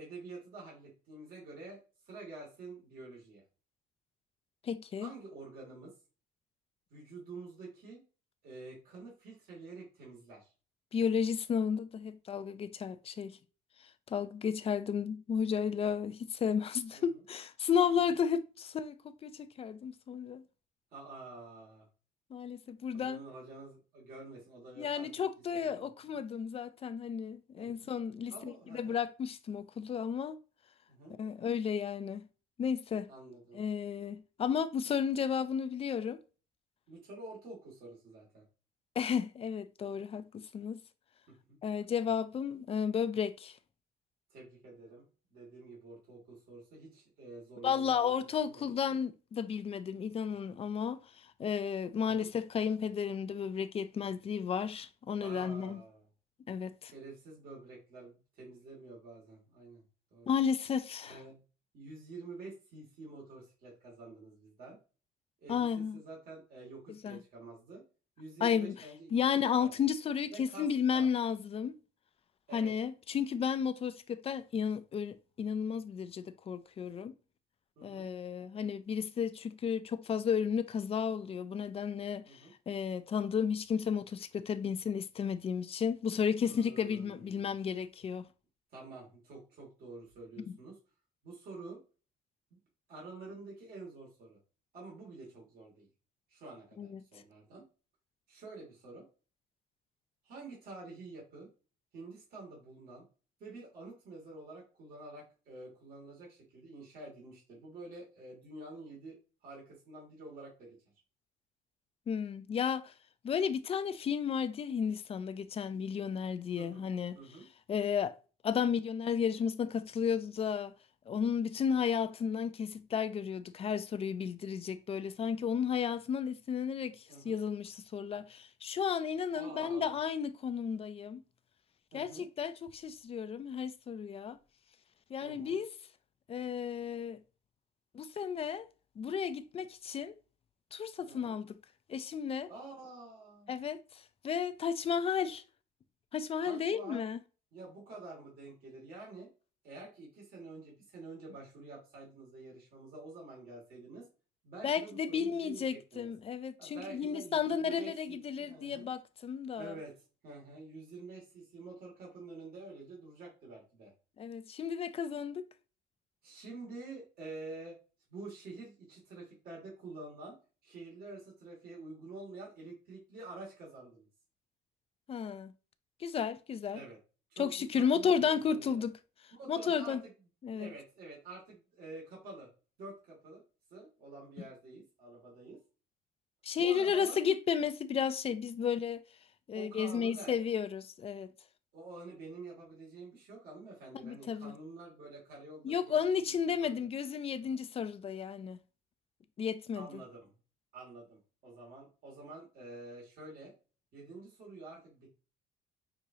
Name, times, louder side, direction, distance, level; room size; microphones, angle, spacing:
voice 1, 0.0-1.8 2.0-3.4 5.0-5.9 6.9-8.0 8.4-10.5 16.9-17.2 17.8-18.2 20.9-21.9 22.9-25.1 25.5-26.2 27.6-27.9 28.3-29.0 30.9-31.1 33.1-33.6 36.9-38.4 41.3-41.6 44.3-49.0 52.0-52.3 55.2-56.1 56.8-59.8 60.1-60.3 61.0-61.4 61.7-64.8 65.4-67.8 68.2-69.2 69.6-69.8 70.3-70.7 70.9-71.1 72.5-72.7 77.8-78.1 82.3-82.5 86.4-87.5 88.7-90.8 91.2-91.8 92.5-92.6 92.9-94.4 94.7-95.9 96.3-97.6 98.3-99.1 100.2-101.5 101.9-103.1 103.4-109.2 109.4-110.8 116.6-116.8 117.1-117.5 127.1-127.4 129.3-130.0 131.9-132.3 135.2-135.6 141.1-141.4 142.5-143.5 146.4-147.0 147.5-149.3 149.6-154.1 154.4-156.1 156.6-158.9 159.6-159.9 160.2-163.9 166.2-167.8 168.1-170.4 170.6-174.1 176.7-177.0 177.3-178.8 179.3-180.1 180.5-182.5 182.8-183.4 183.7-185.6 186.6-187.2 189.5-190.4 191.7-196.9 197.3-197.6 199.7-200.3 200.7-203.5 203.9-205.1, right 3 dB, 60° right, 2.2 m, -49 dB
voice 2, 4.6-5.1 10.9-13.4 14.1-18.9 19.2-20.4 22.3-23.2 24.8-30.4 31.1-32.3 32.6-33.1 33.5-36.2 39.0-40.8 41.6-43.6 47.6-51.0 51.4-55.8 56.5-56.9 60.3-61.1 65.5-66.0 67.0-67.2 68.4-68.8 69.1-71.7 72.5-77.1 77.8-88.2 96.8-97.0 112.1-112.9 113.2-117.2 117.7-118.1 118.4-120.7 121.1-131.2 131.9-132.1 132.4-134.4 135.1-135.7 136.3-137.2 137.9-138.7 139.0-140.1 140.7-141.5 141.9-142.5 143.5-145.4 146.1-147.2 154.6-159.7 164.2-165.5 175.1-175.5 176.0-176.8 177.4-178.9 179.5-180.0 180.4-180.7 186.4-189.0 189.5-191.3 194.0-194.5 195.6-198.6 199.4-200.0, left 7 dB, 35° left, 0.4 m, -33 dB
6.2 x 2.8 x 2.7 m
cardioid pair, 110°, 17 cm